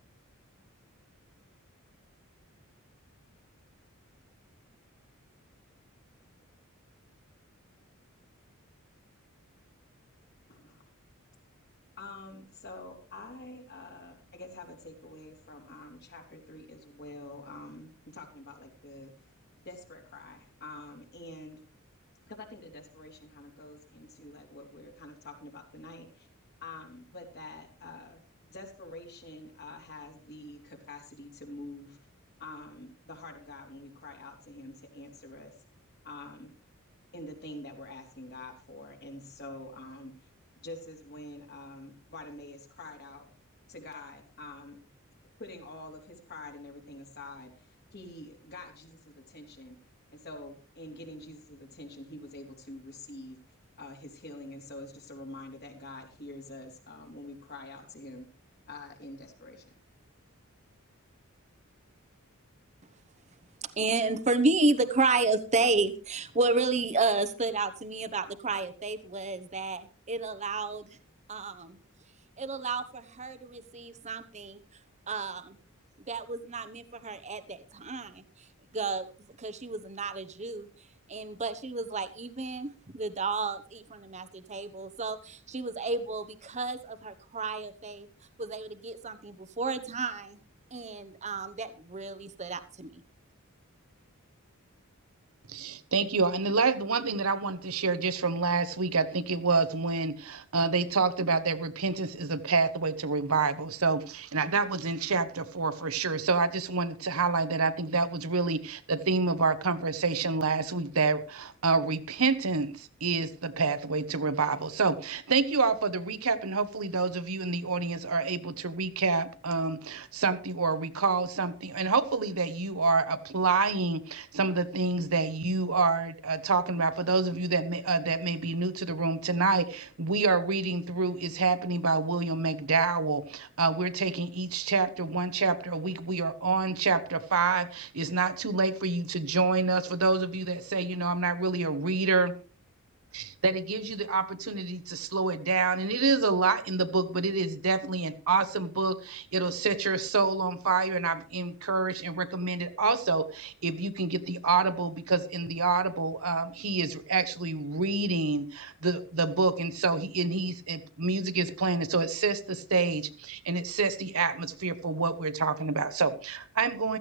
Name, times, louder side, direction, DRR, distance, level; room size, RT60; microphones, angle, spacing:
voice 1, 12.0-19.1 19.6-21.6 22.3-26.3 26.6-32.0 32.4-35.5 36.0-36.5 37.1-40.1 40.5-43.3 43.7-44.9 45.4-47.7 47.9-49.8 50.1-53.4 53.8-58.3 58.7-59.8, left 2 dB, 50° left, 3 dB, 3.4 m, -46 dB
voice 2, 63.8-71.0 71.3-71.8 72.4-74.6 75.1-75.6 76.1-78.2 78.7-79.1 79.4-80.7 81.1-88.1 88.4-90.4 90.7-92.9, right 3 dB, 30° right, 11 dB, 1.0 m, -31 dB
voice 3, 95.5-142.3 143.1-167.0, right 4 dB, 75° right, 14 dB, 1.1 m, -27 dB
15.5 x 14.0 x 3.3 m, 0.35 s
head